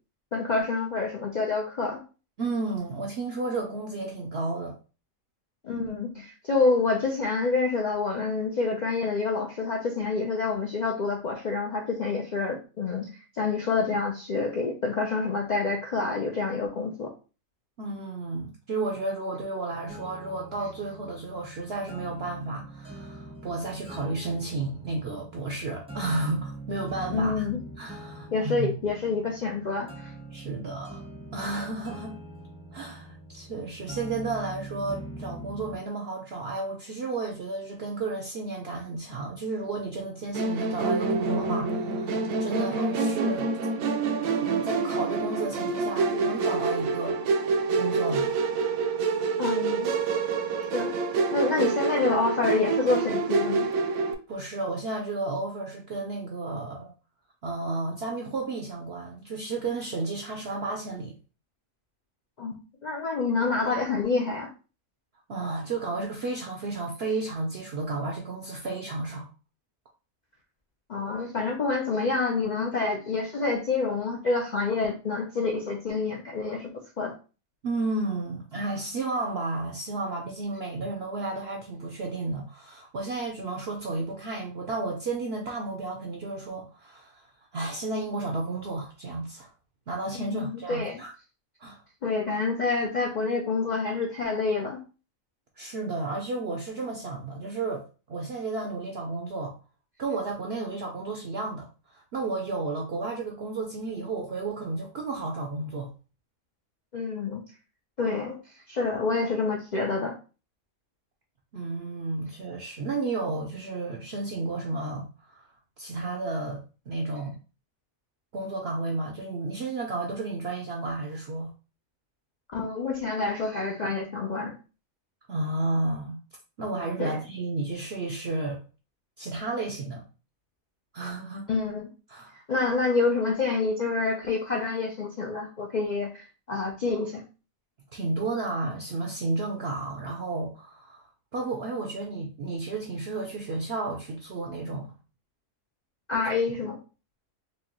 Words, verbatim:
本科生或者什么教教课。嗯，我听说这个工资也挺高的。嗯，就我之前认识的我们这个专业的一个老师，他之前也是在我们学校读的博士，然后他之前也是，嗯，像你说的这样去给本科生什么代代课啊，有这样一个工作。嗯，其实我觉得，如果对于我来说，如果到最后的最后实在是没有办法，我再去考虑申请那个博士，没有办法。嗯，也是也是一个选择。是的，确实，现阶段来说找工作没那么好找。哎，我其实我也觉得就是跟个人信念感很强，就是如果你真的坚信你能找到一个工作的话，真的还是嗯，在不考虑工作的前提下，还是能找到一个工作的。嗯，是。那那你现在这个 offer 也是做审计的吗？不是，我现在这个 offer 是跟那个呃加密货币相关，就其实跟审计差十万八千里。哦，那那你能拿到也很厉害呀。啊，这个岗位是个非常非常非常基础的岗位，而且工资非常少。啊，反正不管怎么样，你能在也是在金融这个行业能积累一些经验，感觉也是不错的。嗯，哎，希望吧，希望吧，毕竟每个人的未来都还是挺不确定的。我现在也只能说走一步看一步，但我坚定的大目标肯定就是说，哎，先在英国找到工作，这样子，拿到签证，嗯，这样子。对对，感觉在在国内工作还是太累了。是的，而且我是这么想的，就是我现阶段努力找工作，跟我在国内努力找工作是一样的。那我有了国外这个工作经历以后，我回国可能就更好找工作。嗯，对，是我也是这么觉得的。嗯，确实。那你有就是申请过什么其他的那种工作岗位吗？就是你你申请的岗位都是跟你专业相关，还是说？嗯，目前来说还是专业相关。啊，那我还是比较建对。议你去试一试其他类型的。嗯，那那你有什么建议？就是可以跨专业申请的，我可以啊、记一下。挺多的啊，什么行政岗，然后包括哎，我觉得你你其实挺适合去学校去做那种 R A 是吗？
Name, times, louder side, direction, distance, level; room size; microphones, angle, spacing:
voice 1, 0.3-2.0 5.6-13.1 13.4-17.1 27.1-27.6 28.3-30.1 49.4-50.0 50.7-50.9 51.3-53.7 62.4-62.6 62.8-64.5 70.9-76.7 77.0-77.1 90.1-91.0 92.0-94.8 106.9-107.4 108.0-108.4 108.7-110.2 122.5-124.5 127.0-127.2 131.5-131.9 132.5-137.2 146.1-146.8, left 4 dB, 70° left, 0.4 m, -27 dB
voice 2, 2.4-4.8 17.8-27.5 27.8-28.7 30.3-31.0 31.3-32.2 32.7-43.5 44.4-47.2 47.8-48.3 54.3-56.9 57.4-61.1 65.3-69.3 77.6-87.3 87.5-89.5 89.9-91.1 91.6-91.8 95.6-99.5 100.0-101.7 101.9-105.9 111.5-115.5 115.8-117.4 118.3-121.5 125.3-126.2 126.6-128.6 129.2-130.0 130.9-131.5 132.1-132.3 137.9-141.1 141.3-144.9, right 3 dB, 60° right, 0.7 m, -32 dB
sound 1, 19.9-35.9, right 2 dB, 5° right, 0.6 m, -43 dB
Musical instrument, 40.3-54.1, right 4 dB, 80° right, 1.0 m, -27 dB
4.5 x 2.2 x 2.9 m
omnidirectional pair, 1.5 m